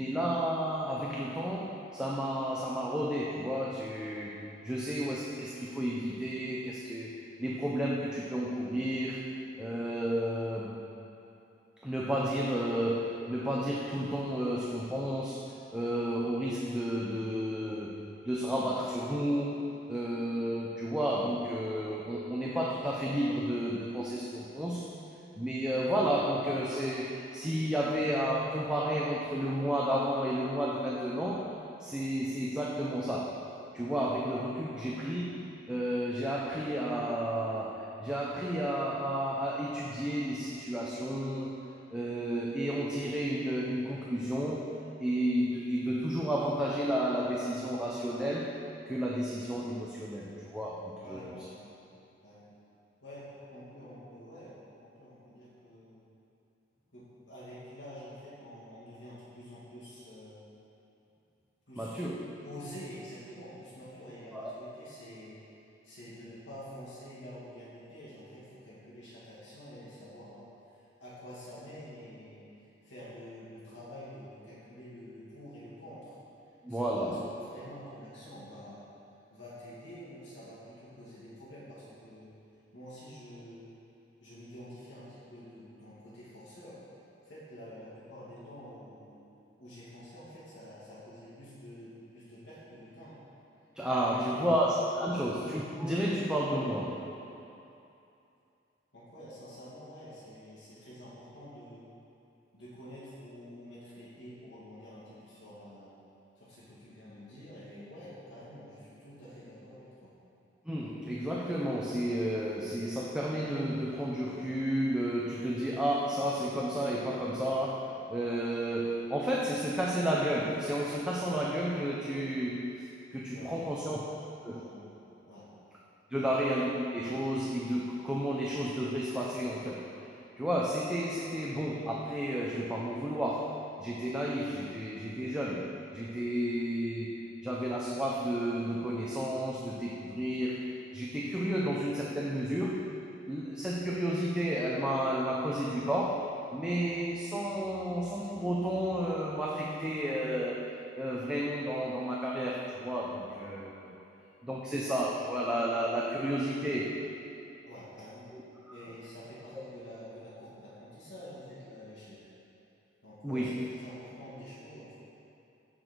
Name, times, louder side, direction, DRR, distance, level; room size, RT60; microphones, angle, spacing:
voice 1, 0.0-4.3 4.6-9.2 9.5-10.8 11.8-15.5 15.7-17.9 18.2-19.6 19.9-24.9 25.4-31.5 31.8-33.4 33.7-35.2 35.7-41.6 41.9-44.7 45.0-48.5 48.9-51.3 61.8-62.1 64.3-64.5 76.6-77.2 93.7-97.1 110.7-122.8 123.1-124.0 124.4-124.6 126.1-129.9 130.4-142.9 143.3-154.0 154.4-157.0 158.3-158.4 163.2-163.5, equal, 5° right, -5 dB, 0.8 m, -32 dB
voice 2, 51.0-51.8 52.2-52.6 53.0-56.1 56.9-60.4 61.7-62.1 62.4-65.4 65.8-72.5 72.8-76.2 76.7-78.9 79.3-82.4 82.7-83.7 84.2-86.8 87.2-89.2 89.6-93.2 94.0-94.6 95.0-95.3 98.9-101.9 102.5-105.9 106.4-110.1 123.3-123.8 124.5-125.0 125.3-125.5 126.1-126.3 157.7-158.3 158.7-162.2 163.0-164.9, equal, 75° left, -9 dB, 2.6 m, -48 dB
15.5 x 6.2 x 4.6 m, 2.7 s
head